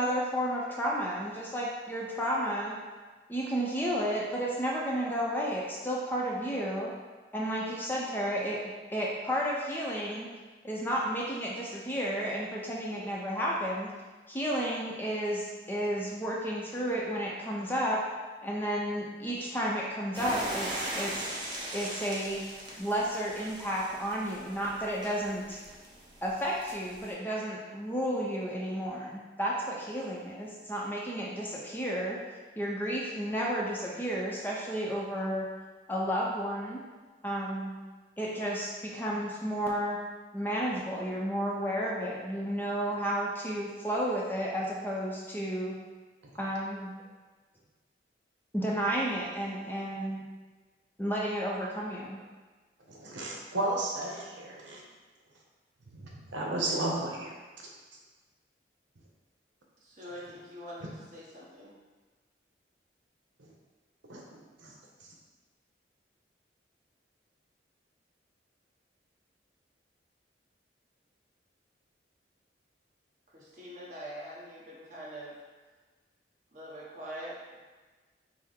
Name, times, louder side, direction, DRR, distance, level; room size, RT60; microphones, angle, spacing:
voice 1, 0.0-2.8 3.3-6.9 7.3-8.6 8.9-10.3 10.6-13.9 14.3-18.0 18.4-21.3 21.7-22.4 22.8-25.6 26.2-32.2 32.6-35.5 35.9-36.8 37.2-37.8 38.2-40.0 40.3-45.7 46.4-47.0 48.5-50.2 51.0-52.2, equal, 10° left, -4 dB, 0.5 m, -32 dB
sound 1, 20.1-27.1, right 1 dB, 25° right, 0.7 m, -40 dB
voice 2, 52.9-54.8 55.9-57.3 63.4-63.5 64.1-64.4, right 2 dB, 85° right, -2 dB, 0.9 m, -33 dB
voice 3, 59.8-61.8 73.3-75.4 76.5-77.4, equal, 40° right, -6 dB, 1.1 m, -44 dB
5.7 x 2.1 x 4.4 m, 1.3 s
head